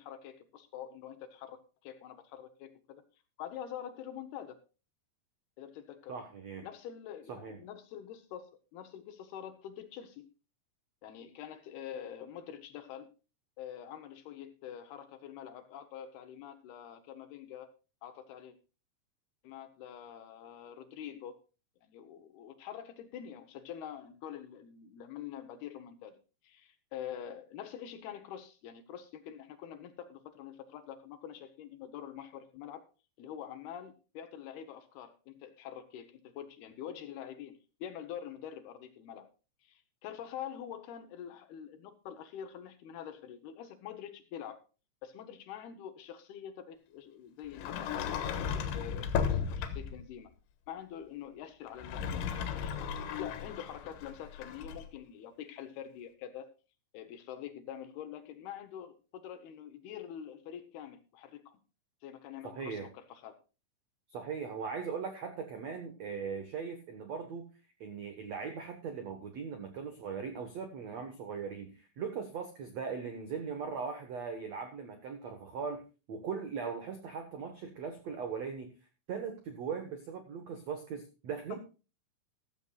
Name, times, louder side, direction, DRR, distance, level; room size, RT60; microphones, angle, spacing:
voice 1, 0.0-3.0 3.4-4.6 5.6-6.1 6.6-10.3 11.0-13.1 13.6-17.7 18.0-18.5 19.4-21.4 21.8-26.2 26.4-32.8 33.2-39.3 39.6-44.6 45.0-50.3 50.7-52.8 53.2-56.5 56.9-61.6 62.0-63.4 73.0-73.1 81.5-81.6, left 9 dB, 70° left, 9 dB, 2.6 m, -45 dB
voice 2, 6.1-6.7 7.3-7.6 62.4-62.9 64.1-67.5 67.8-75.8 76.1-78.7 79.1-81.6, right 6 dB, 75° right, 6 dB, 1.5 m, -39 dB
Sliding door, 47.5-50.0 51.7-54.9, left 7 dB, 90° left, 3.6 m, -35 dB
14.5 x 13.5 x 2.4 m, 0.33 s
omnidirectional pair, 5.2 m